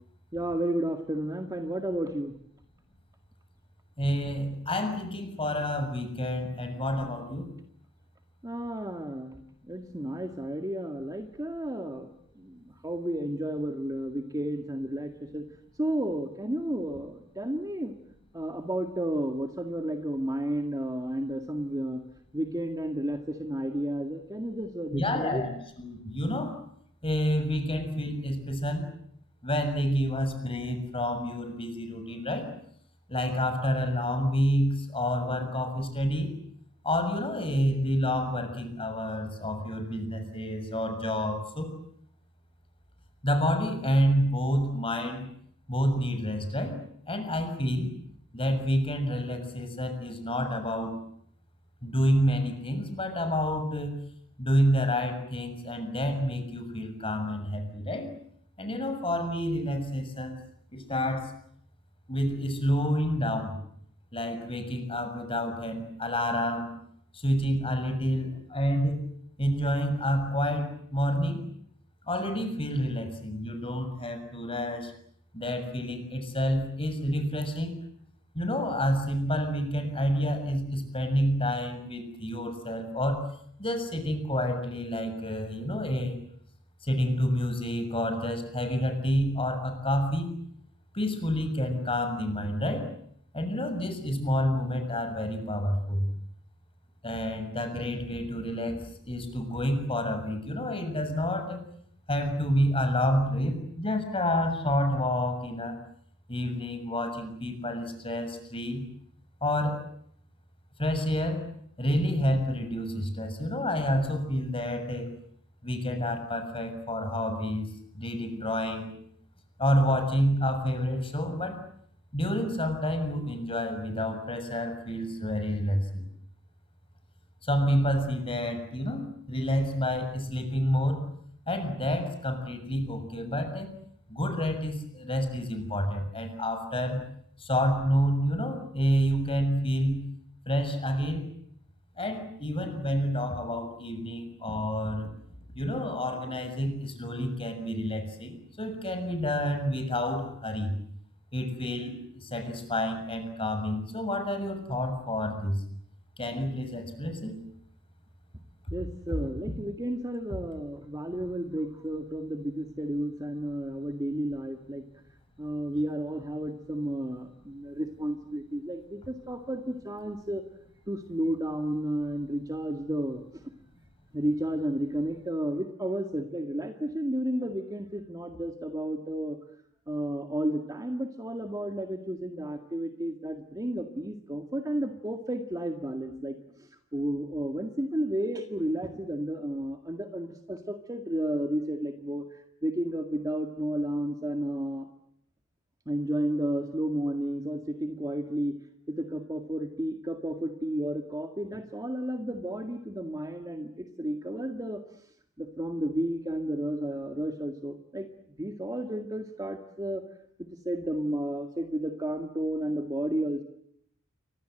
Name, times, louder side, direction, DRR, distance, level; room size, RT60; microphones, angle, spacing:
voice 1, 0.3-2.3 8.4-12.1 12.4-15.4 15.8-17.9 18.3-22.0 22.3-25.4 158.7-164.8 165.4-170.4 170.9-173.2 174.1-179.4 179.9-194.9 195.9-198.6 198.9-204.8 205.4-210.0 210.4-213.4, right 1 dB, 15° right, 5 dB, 1.9 m, -32 dB
voice 2, 4.0-7.5 24.9-26.6 27.0-28.9 29.4-32.5 33.1-36.3 36.8-41.7 43.2-45.3 45.7-46.8 47.1-47.9 48.3-51.0 51.8-54.0 54.4-58.1 58.6-60.4 60.7-61.3 62.1-63.6 64.1-66.7 67.1-69.0 69.4-71.4 72.0-74.9 75.3-77.7 78.3-83.2 83.6-86.2 86.8-90.3 90.9-92.9 93.3-96.1 97.0-101.6 102.1-105.8 106.3-108.8 109.4-109.8 110.8-111.5 111.8-115.1 115.6-118.9 119.6-121.6 122.1-126.0 127.4-131.0 131.5-133.7 134.1-137.0 137.4-140.0 140.4-141.3 142.0-145.1 145.5-150.8 151.3-155.6 156.2-157.4, equal, 25° left, 7 dB, 6.8 m, -29 dB
29.5 x 24.5 x 7.9 m, 0.68 s
head